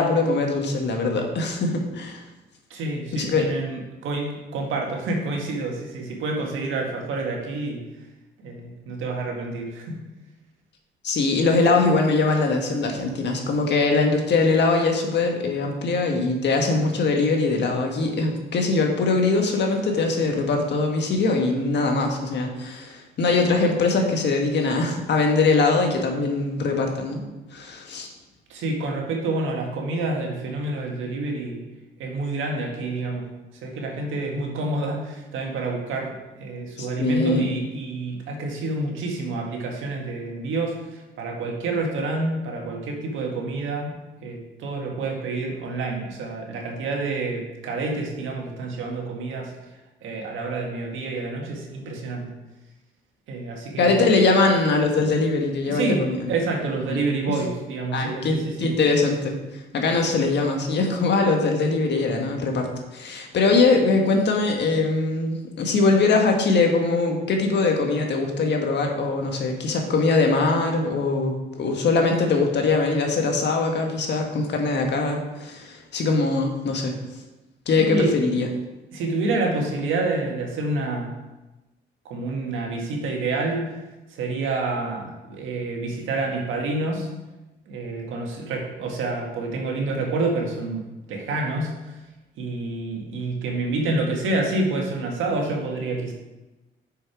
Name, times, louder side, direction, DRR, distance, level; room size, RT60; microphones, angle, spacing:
voice 1, 0.0-2.2 3.1-3.4 11.0-28.1 36.8-37.5 53.8-56.2 56.9-57.3 57.9-62.7 62.9-76.9 77.7-78.5, left 3 dB, 60° left, 2 dB, 1.5 m, -22 dB
voice 2, 2.7-7.8 8.4-10.0 28.5-31.6 32.0-33.3 33.6-43.9 44.2-49.5 50.0-52.3 53.3-54.0 55.7-58.7 77.8-78.1 78.9-81.1 82.1-83.7 84.1-87.1 87.7-91.7 92.4-96.1, right 2 dB, 85° right, 0 dB, 1.8 m, -28 dB
6.5 x 6.2 x 4.8 m, 1.0 s
cardioid pair, 90°, 20 cm